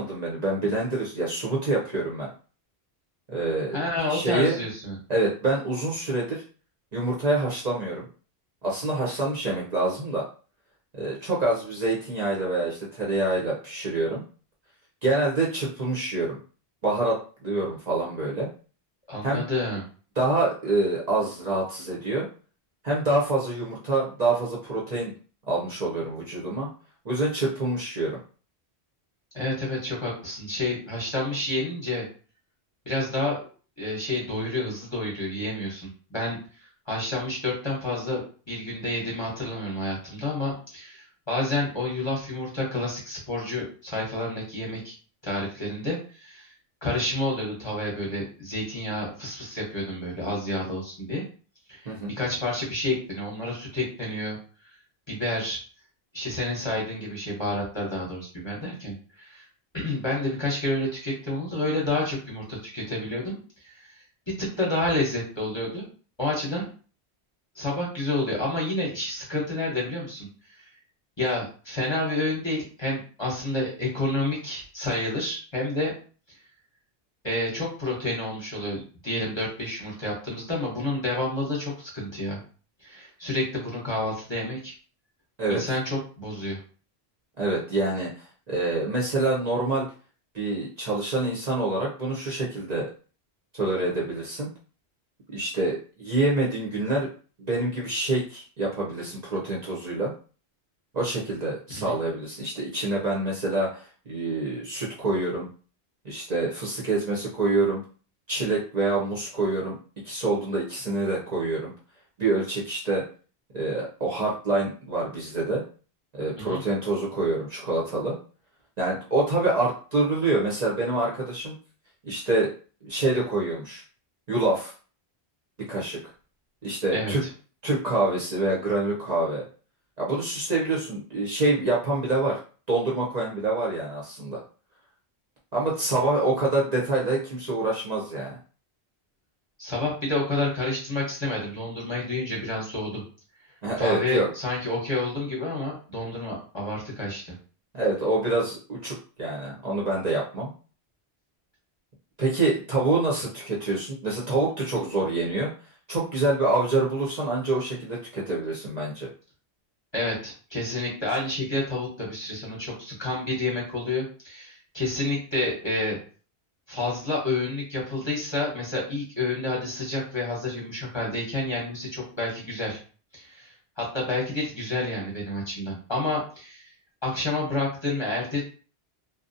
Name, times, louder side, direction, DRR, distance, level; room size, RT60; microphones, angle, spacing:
voice 1, 0.0-2.3 3.3-3.8 4.1-4.6 5.1-6.4 6.9-8.1 8.6-10.2 10.9-14.2 15.0-16.4 16.8-18.5 19.2-19.5 20.2-22.3 22.8-25.1 25.5-26.7 27.0-28.2 51.9-52.1 85.4-85.6 87.4-89.9 90.3-92.9 93.5-94.5 95.3-97.1 97.4-100.1 100.9-105.5 106.0-107.8 108.3-109.8 110.0-111.7 112.2-113.0 113.5-115.6 116.1-118.1 118.8-121.5 122.0-122.5 122.8-123.8 124.3-124.7 125.7-126.0 126.6-127.2 127.6-129.4 130.0-132.4 132.7-134.4 135.5-138.4 143.6-144.3 147.7-150.5 152.2-155.5 155.9-159.1, right 2 dB, 45° right, -4 dB, 0.6 m, -26 dB
voice 2, 3.7-5.0 19.1-19.8 29.3-32.1 32.9-33.4 33.8-36.4 36.9-38.2 38.5-44.9 45.2-46.5 46.8-51.2 51.7-54.4 55.1-55.6 56.1-59.4 59.7-63.4 63.6-64.0 64.4-65.9 66.2-66.7 67.5-70.6 71.2-75.9 77.2-82.4 82.8-84.7 85.5-86.6 101.7-101.9 116.4-116.6 126.9-127.3 139.6-143.0 143.8-147.3 159.9-166.0 166.7-172.8 173.1-176.7 177.0-178.4, left 2 dB, 30° left, -4 dB, 0.7 m, -29 dB
2.6 x 2.0 x 2.5 m, 0.38 s
omnidirectional pair, 1.1 m